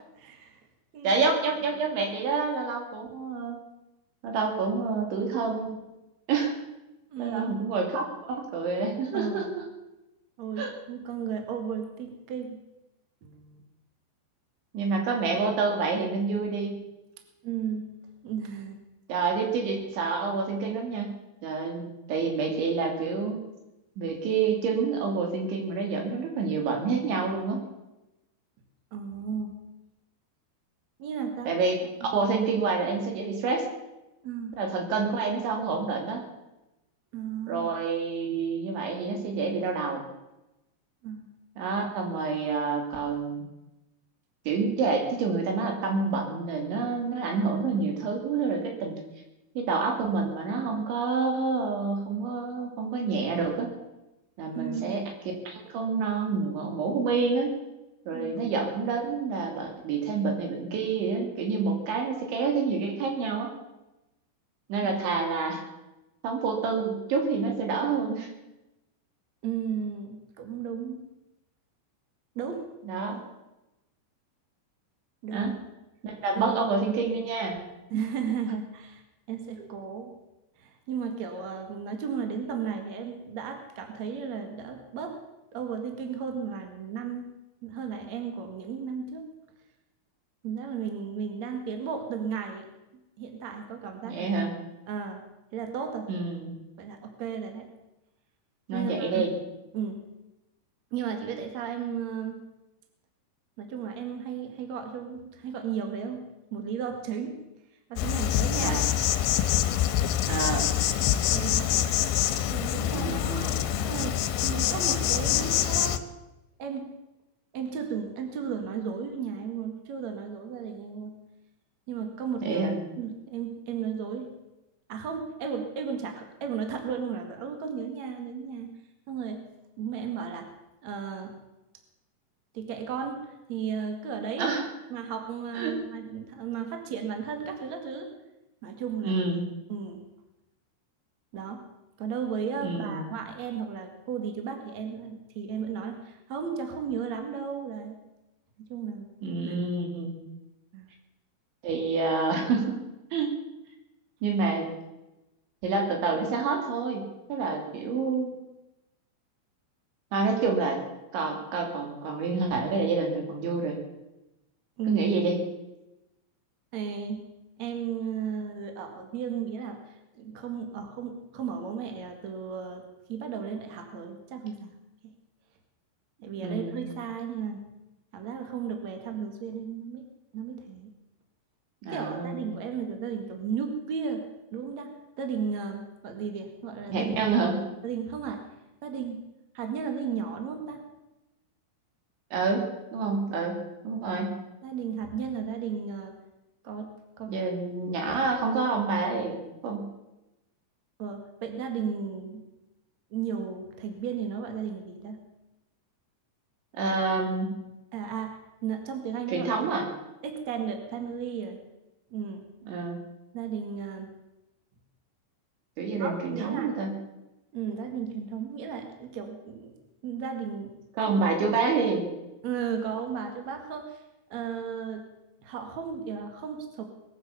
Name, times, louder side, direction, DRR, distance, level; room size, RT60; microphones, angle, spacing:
voice 1, 0.2-0.6 0.9-1.3 7.1-7.6 9.1-9.5 10.4-12.6 13.2-13.6 17.4-17.9 18.2-18.8 28.9-29.5 31.0-31.5 32.0-32.1 34.2-34.6 37.1-37.7 41.0-41.2 54.5-54.9 58.1-58.3 64.8-64.9 69.4-71.1 72.4-72.6 75.2-75.5 76.3-76.6 77.9-79.0 79.3-80.1 80.6-85.1 85.5-87.3 87.6-89.3 90.4-92.7 93.2-94.4 94.9-95.2 95.5-96.1 96.8-97.7 98.7-99.4 99.7-100.0 100.9-102.4 103.6-106.2 106.5-107.4 107.9-108.8 110.9-111.7 112.5-116.0 116.6-116.9 117.5-121.2 121.9-122.7 123.0-124.3 124.9-128.7 129.1-129.4 129.8-130.5 130.8-131.4 132.5-134.5 134.9-138.1 138.6-139.2 139.7-140.0 141.3-141.6 142.0-148.0 148.6-149.1 149.5-149.6 150.7-150.9 164.8-165.1 166.7-167.3 167.6-172.8 173.1-174.7 175.0-175.1 176.2-177.6 178.1-180.1 180.3-180.9 181.9-184.9 185.2-187.1 187.8-188.4 188.8-189.2 189.5-190.8 194.6-196.2 196.6-197.4 201.0-202.5 203.1-205.2 207.9-209.6 210.2-211.6 212.1-212.4 213.3-214.1 215.9-216.7 217.5-219.7 220.0-220.8 222.4-224.0 224.3-225.1 225.4-226.8, right 7 dB, 50° right, 5 dB, 2.4 m, -34 dB
voice 2, 1.0-3.6 4.2-5.8 6.3-6.5 7.2-9.5 10.6-10.7 14.7-16.7 19.1-21.2 21.4-23.4 24.0-27.6 31.5-31.8 32.1-33.7 34.6-36.2 37.5-40.0 41.6-43.4 44.5-49.0 49.6-53.7 54.4-55.0 55.5-57.5 58.1-63.5 64.7-65.6 66.2-68.3 72.8-73.2 75.3-75.5 76.0-77.6 94.0-94.5 96.1-96.5 98.7-99.3 108.6-108.8 110.3-110.6 112.9-113.6 122.4-122.8 134.4-134.7 135.5-135.7 139.0-139.4 142.6-143.0 149.2-150.1 151.6-152.8 153.1-153.3 154.2-154.7 155.6-158.3 160.1-160.8 161.1-163.8 164.9-165.4 176.4-176.8 181.8-182.4 186.9-187.6 192.3-192.7 192.9-194.4 197.3-199.9 206.7-207.5 209.3-209.9 212.7-213.0 215.8-216.9 221.0-222.0, right 4 dB, 75° right, 2 dB, 4.9 m, -28 dB
Insect, 108.0-116.0, left 11 dB, 80° left, 3.0 m, -26 dB
21.0 x 9.6 x 7.1 m, 0.97 s
omnidirectional pair, 5.5 m